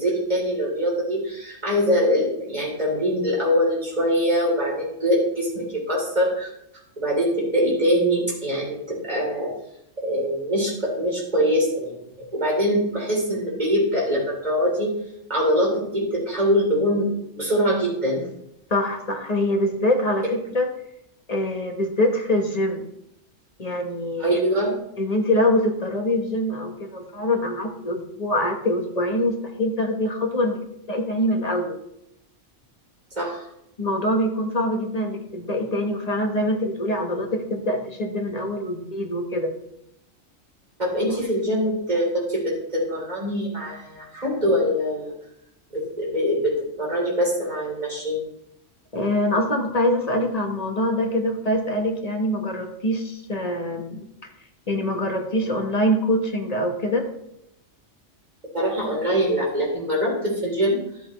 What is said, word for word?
الجزء التاني للرياضة دي عايزة ال يعني التمرين الأول شوية وبعدين ج جسمِك يكسّر وبعدين تبدئي تاني يعني بتبقى آآ مش ك مش كويسة يعني، وبعدين باحس إن بيبدأ لمّا بتقعدي عضلاتِك دي بتتحوّل دهون بسرعة جدًا. صح، صح، هي بالذات على فكرة آآ بالذات في الgym يعني أيوه. إن أنتِ لو بتتدربي في gym أو كده وفعلًا قعدتِ أسبوع، قعدتِ أسبوعين مستحيل تاخدي خطوة إنِّك تبدئي تاني من الأول. صح. الموضوع بيكون صعب جدًا إنِّك تبدئي تاني، وفعلًا زي ما أنتِ بتقولي عضلاتِك تبدأ تشد من أول وجديد وكده. طب أنتِ في الgym بت كنتِ بتتمرّني مع حد والّا بت ب بتتمرّني بس مع الماشين؟ آآ أنا أصلًا كنت عايزة أسألِك عن الموضوع ده كده، كنت عايزة أسألِك يعني ما جرّبتيش يعني ما جرّبتيش online coaching أو كده؟ بصراحة online لأ، لكن جرّبت في الgym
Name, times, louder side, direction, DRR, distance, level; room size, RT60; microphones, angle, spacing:
voice 1, 0.0-6.5 7.0-9.5 10.0-12.0 12.3-14.9 15.3-17.1 17.3-18.2 24.2-24.7 33.1-33.4 40.8-45.1 45.7-48.2 58.5-60.8, equal, 35° right, -4 dB, 3.7 m, -23 dB
voice 2, 18.7-20.7 21.3-22.9 23.6-24.4 25.0-30.6 30.9-31.8 33.8-39.5 48.9-54.1 54.7-57.1, left 1 dB, 35° left, 3 dB, 1.3 m, -24 dB
12.5 x 8.2 x 3.2 m, 0.77 s
omnidirectional pair, 1.2 m